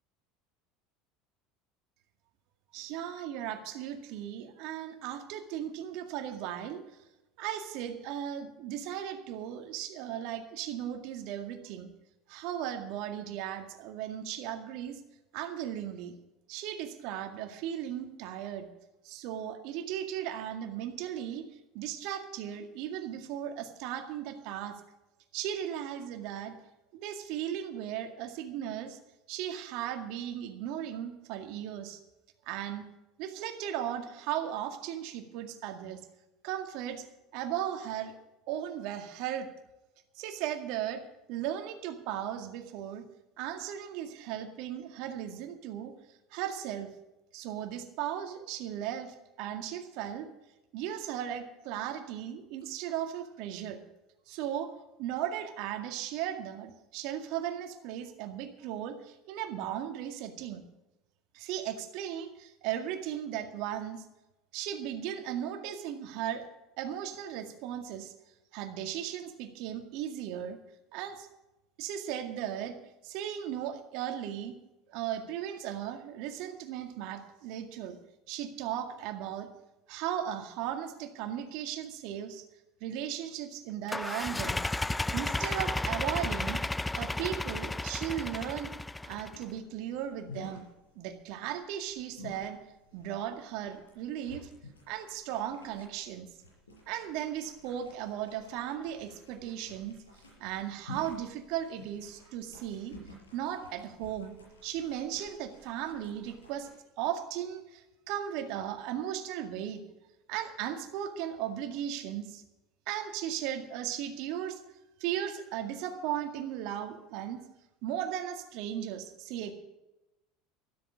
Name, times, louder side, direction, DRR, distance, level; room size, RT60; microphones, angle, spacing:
voice 1, 2.7-6.8 7.4-11.9 12.3-15.0 15.3-16.1 16.5-18.7 19.0-21.5 21.7-24.8 25.3-26.6 26.9-29.0 29.3-32.0 32.5-32.9 33.2-36.1 36.4-37.0 37.3-38.2 38.5-39.5 40.2-43.0 43.4-45.9 46.3-46.9 47.3-50.3 50.7-53.8 54.3-54.7 55.0-60.7 61.3-64.0 64.5-66.5 66.8-68.1 68.5-70.6 70.9-71.3 71.8-72.8 73.0-74.6 74.9-78.0 78.3-79.5 79.9-82.4 82.8-84.6 85.1-86.6 86.9-88.7 89.0-90.7 91.0-92.6 92.9-94.5 94.9-96.3 96.9-100.0 100.4-103.0 103.3-104.3 104.6-106.7 107.0-109.8 110.3-112.4 112.9-114.6 115.0-117.4 117.8-119.5, right 10 dB, 60° right, 6 dB, 2.0 m, -36 dB
sound 1, 83.9-89.4, left 2 dB, 10° left, 0.4 m, -33 dB
sound 2, 89.3-106.7, left 1 dB, 85° left, 6.1 m, -51 dB
13.5 x 13.0 x 5.3 m, 0.95 s
hypercardioid pair, 75°, 0 cm